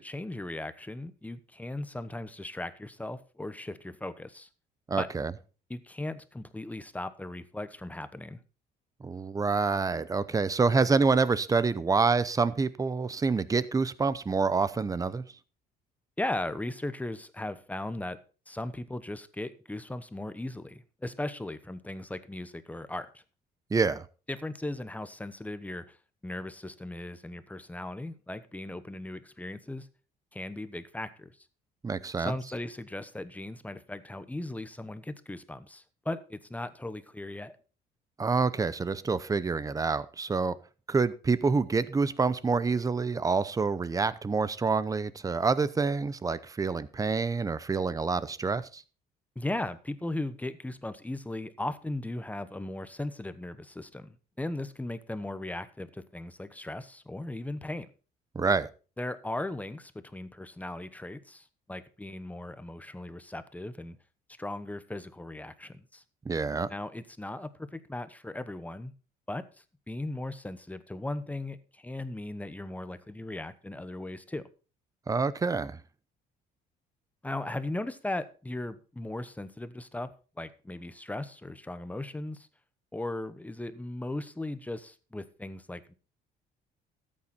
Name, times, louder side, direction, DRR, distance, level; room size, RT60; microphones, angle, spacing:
voice 1, 0.0-4.5 5.0-5.1 5.7-8.4 16.2-18.2 18.5-23.2 24.3-26.0 26.2-29.9 30.3-31.3 32.2-37.5 49.4-57.9 59.0-64.0 64.4-66.0 66.7-68.9 69.3-74.4 77.2-80.1 80.4-82.5 82.9-85.9, left 1 dB, 10° left, 12 dB, 0.9 m, -37 dB
voice 2, 4.9-5.3 9.0-15.2 23.7-24.0 31.8-32.3 38.2-40.6 40.9-48.8 58.3-58.7 66.2-66.7 75.1-75.8, right 4 dB, 20° right, 16 dB, 0.8 m, -27 dB
13.0 x 8.8 x 4.2 m, 0.36 s
cardioid pair, 110°, 17 cm